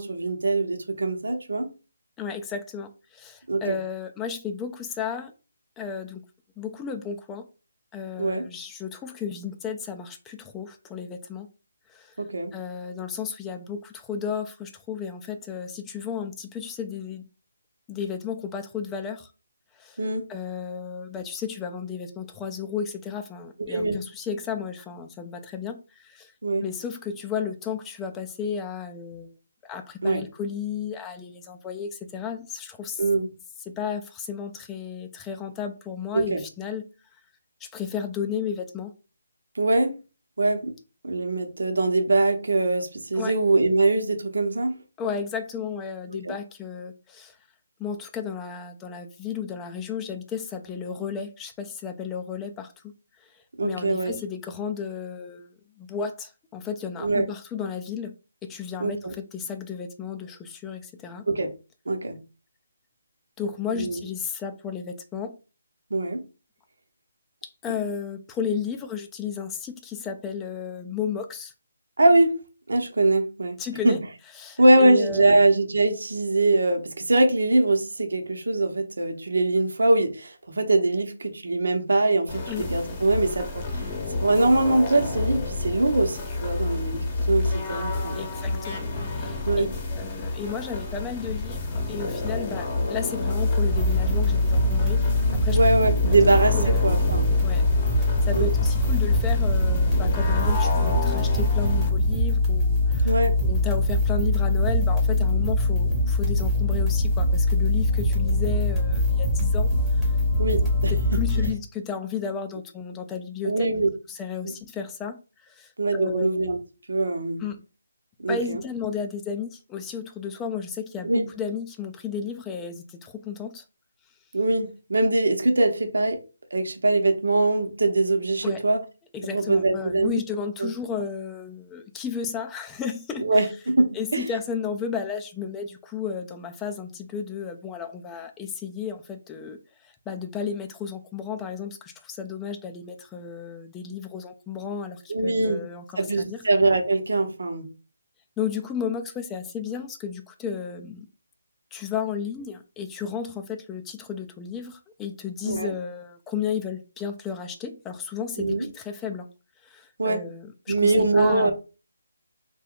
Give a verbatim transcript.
sur Vinted ou des trucs comme ça, tu vois? Ouais, exactement. OK. Heu, moi, je fais beaucoup ça, heu, donc beaucoup Leboncoin. Heu, Ouais. je trouve que Vinted, ça marche plus trop pour les vêtements, OK. heu, dans le sens où il y a beaucoup trop d'offres, je trouve et en fait, heu, si tu vends un petit peu, tu sais, des des vêtements qui ont pas trop de valeur, Mmh. heu, bah, tu sais, tu vas vendre des vêtements trois euros et cetera. Enfin, il y a Oui, aucun oui. souci avec ça, moi, enfin, ça me va très bien. Mais Oui. sauf que, tu vois, le temps que tu vas passer à, heu, à préparer le Ouais. colis, à aller les envoyer et cetera, je trouve c Mmh. c'est pas forcément très très rentable pour moi et au OK. final, je préfère donner mes vêtements. Ouais, ouais, les mettre dans des bacs, heu, spécialisés Ouais, ou Emmaüs, des trucs comme ça? ouais, exactement, ouais, heu, des OK. bacs, heu, moi, en tout cas, dans la dans la ville ou dans la région où j'habitais, ça s'appelait Le Relais. Je sais pas si ça s'appelle Le Relais partout, mais en OK, effet, c'est ouais. des grandes, heu, boîtes. En fait, il y en a un peu Ouais. partout dans la ville et tu viens mettre, en OK. fait, tes sacs de vêtements, de chaussures et cetera. OK. OK. Donc moi, Mmh. j'utilise ça pour les vêtements. Ouais. Heu, pour les livres, j'utilise un site qui s'appelle, heu, Momox. Ah oui! Ah, je connais, ouais. Tu connais? Ouais, ouais, Et j'ai heu déjà j'ai déjà utilisé, heu, parce que c'est vrai que les livres aussi, c'est quelque chose, en fait, heu, tu les lis une fois, oui, parfois tu as des livres que tu lis même pas et en fait, tu les gardes mmh. quand même et ça prend ça prend énormément de place, ces livres, puis c'est lourd aussi, tu vois, dans les cartons et cetera. Exactement. Et Ouais. heu et moi, j'avais pas mal de livres et au final, bah, là, c'est vraiment pour le déménagement que j'ai désencombré. Après, je Ouais, ouais, ça peut être aussi, débarrasser, quoi, enfin. heu ouais, ça peut être Mmh. aussi cool de le faire, heu, bah, quand, par exemple, tu veux te racheter plein de nouveaux livres ou Ouais. on t'a offert plein de livres à Noël, bah, en fait, à un moment, faut faut désencombrer aussi, quoi. Parce que le livre que tu lisais, heu, il y a dix ans, Oui. peut-être plus celui que tu as envie d'avoir dans ton dans ta bibliothèque, Oui, donc je oui. conseillerais aussi de faire ça. Ouais, de Heu, renouveler un petit peu, hem, mmh, pas OK. hésiter à demander à des amis aussi autour de soi. Moi, je sais qu'il y a beaucoup Oui, d'amies qui m'ont pris des livres et elles étaient trop contentes. oui, même des est-ce que tu as fait pareil avec, je sais pas, les vêtements ou peut-être des objets chez Ouais, toi? Tu as exactement, proposé à ouais, ouais. tes Oui, amis? je demande OK. toujours, heu: «Qui veut ça?» Ouais. Et si personne n'en veut, bah, là, je me mets du coup, heu, dans ma phase un petit peu de, heu, bon, alors on va essayer en fait, heu, bah, de pas les mettre aux encombrants, par exemple, parce que je trouve ça dommage d'aller mettre, heu, des livres aux encombrants alors qu'ils peuvent, Oui, heu, ça encore peut servir. servir à quelqu'un, enfin. Donc du coup, Momox, ouais, c'est assez bien parce que du coup, te tu vas en ligne et tu rentres en fait le titre de ton livre et ils te disent, Ouais. heu, combien ils veulent bien te le racheter. Alors souvent, c'est des prix Mmh. très faibles, hein. Ouais, Heu, je mais au conseille moins, pas.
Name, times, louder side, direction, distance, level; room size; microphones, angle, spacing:
voice 1, 0.0-1.7 3.5-3.8 8.2-8.4 12.2-12.5 20.0-20.3 23.7-24.0 26.4-26.6 30.0-30.2 33.0-33.3 36.1-36.4 39.6-40.0 40.4-40.7 41.0-44.8 53.6-54.1 57.0-57.3 58.8-59.1 61.3-61.5 61.9-62.2 63.7-64.0 65.9-66.2 72.0-72.3 72.7-73.6 73.8-74.0 74.6-83.8 84.1-88.3 89.5-89.7 95.5-97.3 98.3-98.5 103.0-103.3 110.4-110.9 113.4-113.9 114.4-114.5 115.8-116.6 116.9-117.4 118.2-118.6 121.0-121.3 124.3-126.2 126.5-128.8 129.2-130.2 130.6-130.7 133.2-134.3 145.1-145.6 146.0-147.7 155.4-155.7 158.4-158.7 160.0-160.2 160.7-161.5, right 2 dB, 80° right, 0.7 m, -22 dB
voice 2, 2.2-5.3 5.8-6.2 6.6-7.5 7.9-11.5 11.9-12.2 12.5-17.3 17.9-19.3 19.7-20.0 20.3-26.3 26.6-29.4 29.6-33.0 33.7-36.9 37.6-38.9 43.1-43.3 45.0-47.4 47.8-52.9 53.2-58.1 58.4-61.2 63.4-65.4 67.4-71.5 73.6-74.0 74.3-75.4 82.5-82.7 88.1-88.8 89.1-95.0 95.3-95.6 96.5-96.8 97.4-97.6 98.0-103.2 103.4-110.1 110.9-113.7 114.1-116.3 117.4-117.7 118.3-123.6 128.4-128.6 129.1-133.5 133.9-146.5 148.4-151.1 151.7-159.3 159.6-161.5, left 6 dB, 15° left, 0.3 m, -33 dB
sound 1, 82.3-101.9, left 3 dB, 30° left, 0.7 m, -29 dB
sound 2, 93.7-111.5, left 2 dB, 5° right, 0.8 m, -22 dB
2.7 x 2.2 x 3.6 m
figure-of-eight pair, 155°, 0 cm